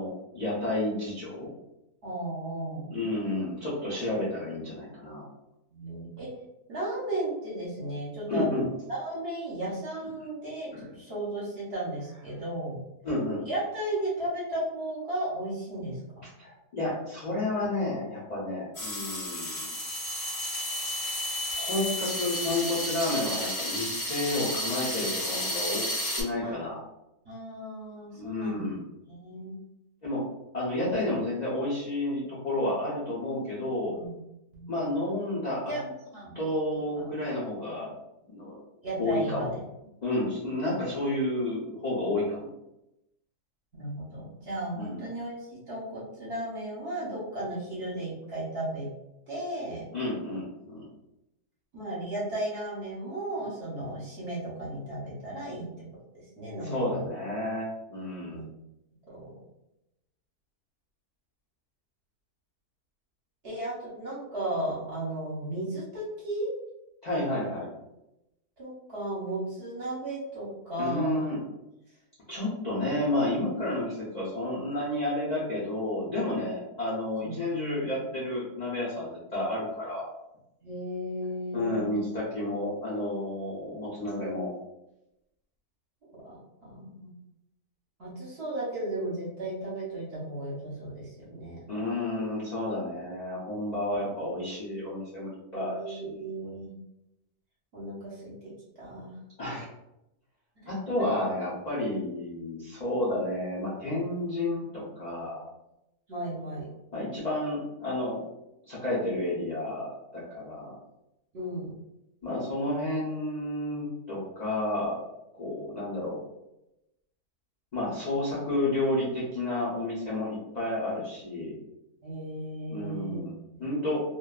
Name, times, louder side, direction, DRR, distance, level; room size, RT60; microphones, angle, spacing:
voice 1, 0.0-1.5 2.9-5.3 8.3-8.6 10.7-10.9 13.0-13.4 16.4-19.7 21.5-25.8 26.1-26.8 28.2-28.8 30.0-30.2 30.5-34.0 34.7-35.8 36.3-37.9 38.2-38.6 39.0-39.5 40.0-42.5 44.7-45.0 49.9-50.8 56.6-58.4 67.0-67.7 70.8-71.4 72.3-80.1 81.5-84.5 91.7-96.2 99.4-99.7 100.7-105.4 106.9-108.2 108.7-110.8 112.2-115.0 115.4-116.2 117.7-121.6 122.7-123.3 123.6-124.0, left 1 dB, 75° left, -8 dB, 0.3 m, -31 dB
voice 2, 2.0-2.9 5.7-6.3 6.7-12.8 13.5-16.3 26.4-26.6 27.2-28.7 29.0-29.6 30.8-31.1 33.9-34.1 34.5-34.7 35.7-36.4 38.8-39.6 43.8-48.9 49.3-49.9 51.7-57.1 58.3-58.5 59.1-59.3 63.4-66.5 68.6-71.3 77.2-77.9 80.6-82.0 86.2-87.1 88.0-91.6 95.5-96.7 97.7-99.1 100.6-100.7 101.0-101.1 106.1-106.7 111.3-111.7 122.0-123.2 123.5-123.6, right 1 dB, 50° right, -7 dB, 0.8 m, -35 dB
sound 1, 18.7-26.2, left 1 dB, 25° left, 0.7 m, -32 dB
2.5 x 2.2 x 2.2 m, 0.90 s
omnidirectional pair, 1.7 m